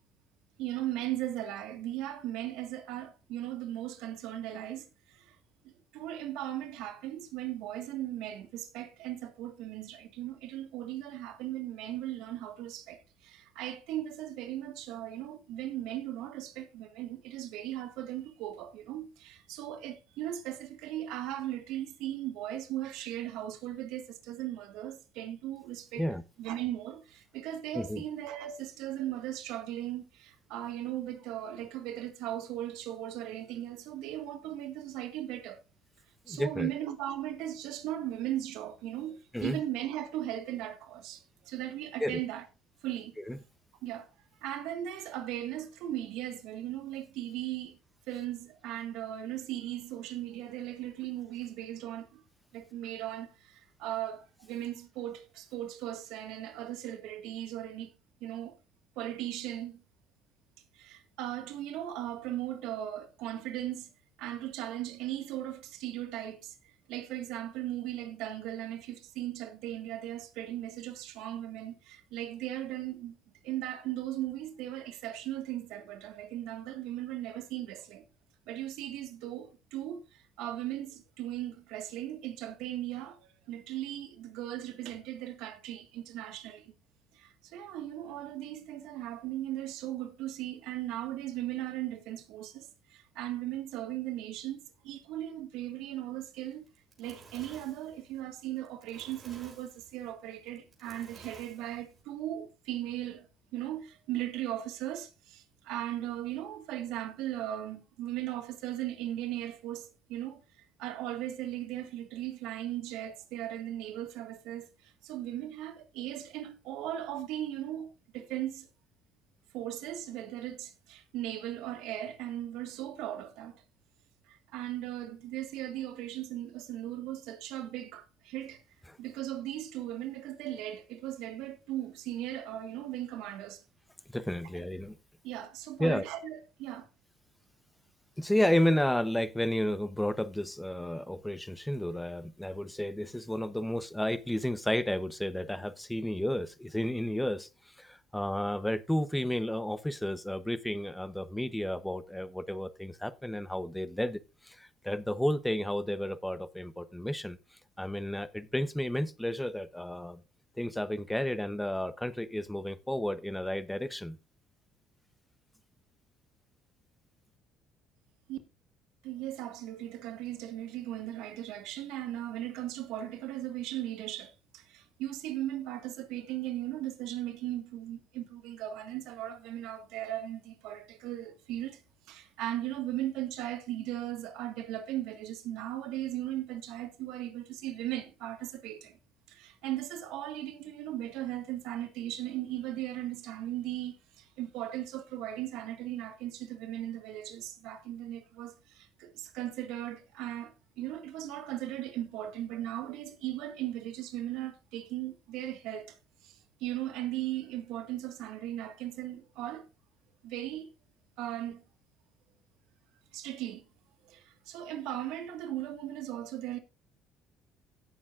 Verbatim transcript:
You know, men's as ally. We have men as a, are, you know, the most concerned allies. True empowerment happens when boys and men respect and support women's right. You know, it will only gonna happen when men will learn how to respect. I think this is very much, uh, you know, when men do not respect women, it is very hard for them to cope up. You know, so it, you know, specifically, I have literally seen boys who have shared household with their sisters and mothers tend to respect Yeah. women more because they have Hmm. seen their sisters and mothers struggling, uh, you know, with uh, like whether it's household chores or anything else. So they want to make the society better. So women Definitely. empowerment is just not women's job, you know. Hmm. Even men have to help in that cause so that we Yeah. attend that fully. Mhm. Yeah. And then there's awareness through media as well, you know, like T V, films, and uh, you know, series, social media. They're like literally movies based on, like made on uh, women sport sports person and other celebrities or any, you know, politician, uh, to you know uh, promote uh, confidence and to challenge any sort of stereotypes, like for example movie like Dangal, and if you've seen Chak De India, they are spreading message of strong women. Like they are done in that in those movies, there were exceptional things that were done. Like in Dangal, women were never seen wrestling, but you see these though two uh, women's doing wrestling in Chak De India. Literally the girls represented their country internationally. So yeah, you know, all of these things are happening and they're so good to see. And nowadays women are in defense forces and women serving the nations equally with bravery and all the skill like any other. If you have seen the Operation Sindoor was this year operated and headed by two female, you know, military officers. And uh, you know, for example, um women officers in Indian Air Force, you know, are always there, like they are literally flying jets. They are in the naval services, so women have aced in all of the you know defense forces, whether it's naval or air, and we're so proud of that. And uh, this year, the Operation Sin- Sindoor was such a big hit because of these two women, because they led. It was led by two senior, uh, you know, wing commanders. Definitely. I know. Yeah. So Yeah. political. Yeah. So yeah, I mean, uh, like when you brought up this uh, Operation Sindoor, I, I would say this is one of the most eye-pleasing sight I would say that I have seen in years. Is in in years, uh, where two female uh, officers are briefing uh, the media about uh, whatever things happen and how they led led the whole thing, how they were a part of an important mission. I mean, uh, it brings me immense pleasure that uh, things are being carried and our country is moving forward in a right direction. Yes, absolutely. The country is definitely going the right direction. And uh, when it comes to political reservation leadership, you see women participating in you know decision making, improving improving governance. A lot of women out there are in the political field, and you know women panchayat leaders are developing villages nowadays. You know in panchayats you are able to see women participating, and this is all leading to you know better health and sanitation, and even they are understanding the importance of providing sanitary napkins to the women in the villages. Back in then it was c- considered uh, you know it was not considered important, but nowadays even in villages women are taking their health, you know and the importance of sanitary napkins and all very uh, strictly. So empowerment of the rural women is also there.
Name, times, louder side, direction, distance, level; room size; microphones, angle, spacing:
voice 1, 0.6-5.4 5.6-26.1 26.4-35.6 36.3-42.5 42.8-43.2 43.8-44.1 44.4-47.8 48.1-52.2 52.5-57.9 58.2-58.6 59.0-59.8 60.7-63.9 64.2-73.2 73.4-78.0 78.5-86.7 87.1-96.7 97.0-103.3 103.5-118.7 119.5-123.6 124.3-128.6 129.0-133.6 135.2-136.9 168.3-168.4 169.0-181.8 182.1-189.0 189.3-206.0 206.2-209.7 210.2-210.7 211.2-211.6 213.1-213.6 214.0-216.6, right 13 dB, 85° right, 1.7 m, -38 dB
voice 2, 36.3-36.7 39.3-39.6 42.0-42.2 43.2-43.4 134.1-135.0 135.8-136.1 138.2-157.4 157.8-160.2 160.6-164.2, left 1 dB, 5° left, 0.8 m, -32 dB
Fire, 96.5-102.0, right 4 dB, 30° right, 6.7 m, -54 dB
17.0 x 7.0 x 2.5 m
cardioid pair, 120°, 0 cm